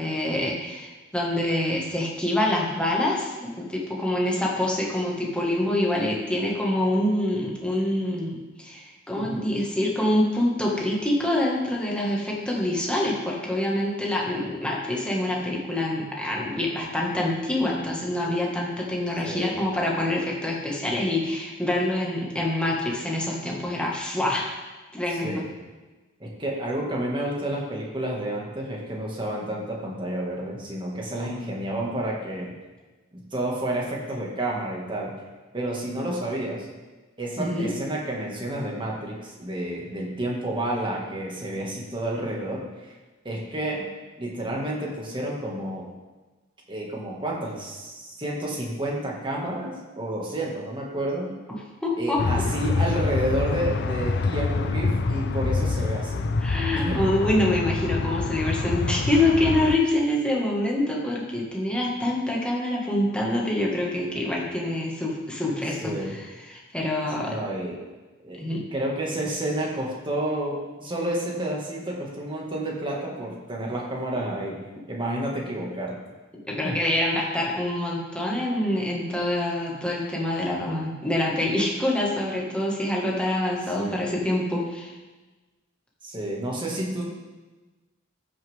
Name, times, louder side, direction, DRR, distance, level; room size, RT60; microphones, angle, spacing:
voice 1, 0.0-24.5 24.9-25.4 37.4-37.7 51.8-52.4 56.4-67.3 68.4-68.6 74.1-74.2 76.5-84.9, left 1 dB, 5° left, -4 dB, 1.8 m, -26 dB
voice 2, 9.1-9.4 19.3-19.6 25.2-25.5 26.2-32.5 33.1-35.1 35.5-36.7 37.2-42.9 43.2-43.8 44.2-45.9 46.7-51.3 52.0-56.3 56.7-57.0 65.8-66.2 67.1-67.8 68.2-74.6 74.9-75.9 76.6-76.8 83.7-84.1 86.0-87.0, right 1 dB, 25° right, -2 dB, 2.0 m, -30 dB
sound 1, 52.2-59.8, left 3 dB, 55° left, 0.5 m, -26 dB
15.0 x 6.6 x 3.6 m, 1.2 s
head